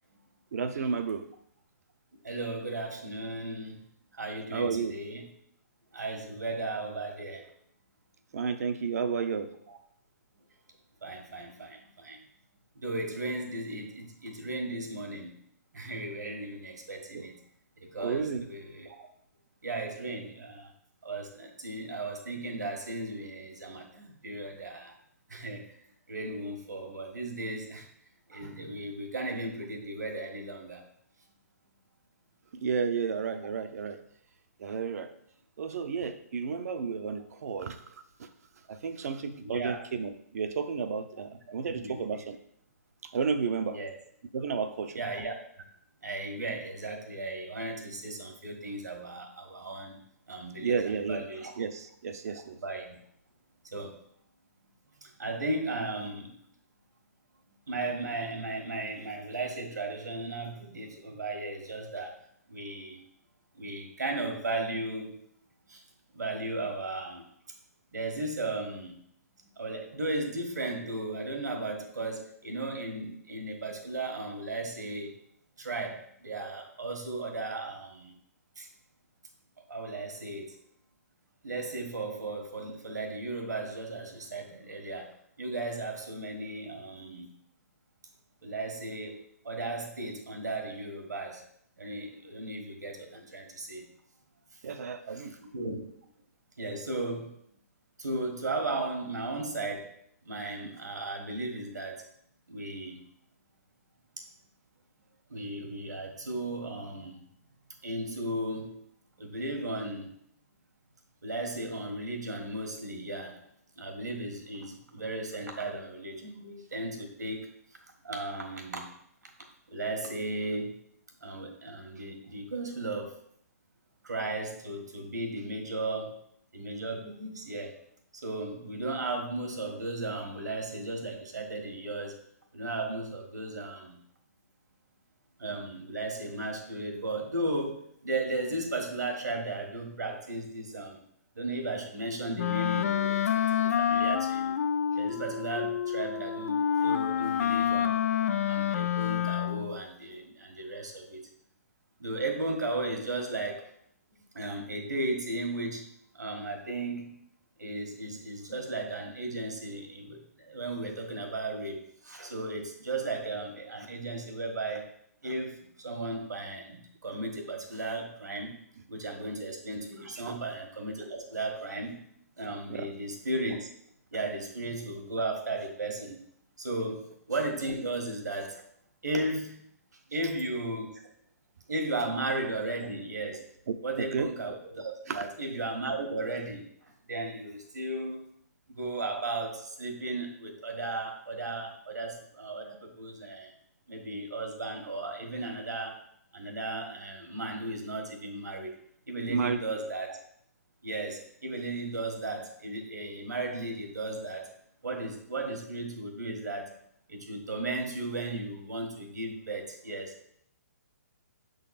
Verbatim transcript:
Good afternoon, my bro. Hello, good afternoon. How are you How doing are you? today? How is the weather over there? Fine, thank you. How about yours? Fine, fine, fine, fine. Though it rains this it, it, it rained this morning. We weren't even expecting it Oh, because we, really? we- yeah, it rained. Uh, I was thi- I was thinking that since we it's a matter period that rain won't fall, but these days it, we, we can't even predict the weather any longer. Yeah, yeah, you're right, you're right, you're right. You're very right. Also, yeah, you remember we were on a call. I think something urgent Yeah. came up. You were talking about, uh, you wanted to talk about some. I don't know if you remember. Yes. You're talking about culture. Yeah, yeah. I yeah, exactly. I wanted to say some few things about our own um, Yeah, beliefs yeah, and yeah. values Yes, yes, yes, yes. by so I think um my my my my my will I say traditional beliefs over here is just that we we kind of value value our there's this um I will like- though it's different though I don't know about because you know in in a particular um let's say tribe there are also other um how will I say it let's say for for for, for like the Yorubas just as we cited earlier you guys have so many um will I say other states under the Yorubas I don't know, I don't know if you get what I'm trying to say. Yes, I, I do. Yeah, so to to have our own, my own side, my uh, belief is that we we we are too um into we believe on will I say on religion mostly, yeah. I believe is is very centered on religion. We tend to take um will I say um, um the, the gospel of Christ to, to be the major the major beliefs here. So we don't have most of those um will I say just like you cited in yours, we don't have most of those um um will I say masquerade. But though there, there's this particular tribe that do practice this um don't know if I should mention the name you will be familiar to you. There's this particular tribe that do do, do believe on um Egbon Kawo and the and the rest of it. Though Egbon Kawo is just like um, a deity in which um, I think is, is is just like an agency when we were talking about rape. So it's just like um, an agency whereby if someone can commit a particular crime, which I'm going to explain to you, if someone can commit a particular crime, um, Yeah. the, the spirit, yeah, the spirit will go after the person. So what the thing does is that if if you if you are married already, yes. What Okay. Egbunka does is that if you are married already, then you still go about sleeping with other other other uh, other people's uh, maybe husband or even another another uh, man who is not even married. If a lady Married. does that, yes, if a lady does that, a, a married lady does that, what is what the spirit will do is that it will torment you when you want to give birth. Yes,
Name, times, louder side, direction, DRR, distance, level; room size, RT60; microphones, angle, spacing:
voice 1, 0.5-1.3 4.5-5.0 8.3-9.5 17.1-17.3 18.0-18.4 32.5-34.0 34.6-35.1 35.6-37.8 38.2-38.3 38.7-42.4 43.0-43.8 44.3-45.0 50.6-51.2 51.6-52.6 94.6-95.3 170.2-170.4 172.7-172.9 183.7-183.8 184.1-184.3 185.1-185.2 199.3-199.6, right 5 dB, 65° right, 9 dB, 0.7 m, -32 dB
voice 2, 2.2-3.8 4.1-5.3 5.9-7.5 9.7-9.8 11.0-12.2 12.7-15.4 15.7-17.3 17.8-19.1 19.6-20.7 21.0-25.0 25.3-25.8 26.1-27.9 28.3-30.8 39.3-39.8 41.6-42.3 43.7-44.0 44.9-45.3 46.0-50.0 50.3-51.5 52.3-53.0 53.6-54.0 55.0-56.4 57.7-62.2 62.5-63.0 63.5-65.1 65.7-65.8 66.1-67.2 67.9-69.0 69.6-75.2 75.6-78.1 78.6-78.7 79.7-80.5 81.4-87.3 88.4-91.4 91.8-93.8 94.6-94.7 95.1-95.9 96.6-97.3 98.0-99.9 100.2-102.0 102.5-103.0 104.2-104.3 105.3-107.2 107.8-108.8 109.2-110.1 111.2-113.4 113.8-117.5 118.0-118.9 119.7-120.8 121.2-123.2 124.0-126.2 126.5-127.8 128.1-132.2 132.5-134.0 135.4-141.0 141.3-144.5 144.9-148.0 148.4-151.3 152.0-153.7 154.3-155.8 156.1-157.1 157.6-164.9 165.2-168.6 168.9-172.0 172.4-173.7 174.1-176.2 176.6-178.6 179.0-179.6 180.1-181.0 181.7-183.4 183.8-186.7 187.1-188.3 188.7-193.5 193.9-196.0 196.3-198.7 199.1-200.2 200.8-204.5 204.8-206.8 207.1-210.1, right 2 dB, 90° right, 3 dB, 1.6 m, -35 dB
Wind instrument woodwind instrument, 142.4-149.8, left 9 dB, 60° left, 0.4 m, -28 dB
6.7 x 3.9 x 4.2 m, 0.68 s
hypercardioid pair, 140°, 9 cm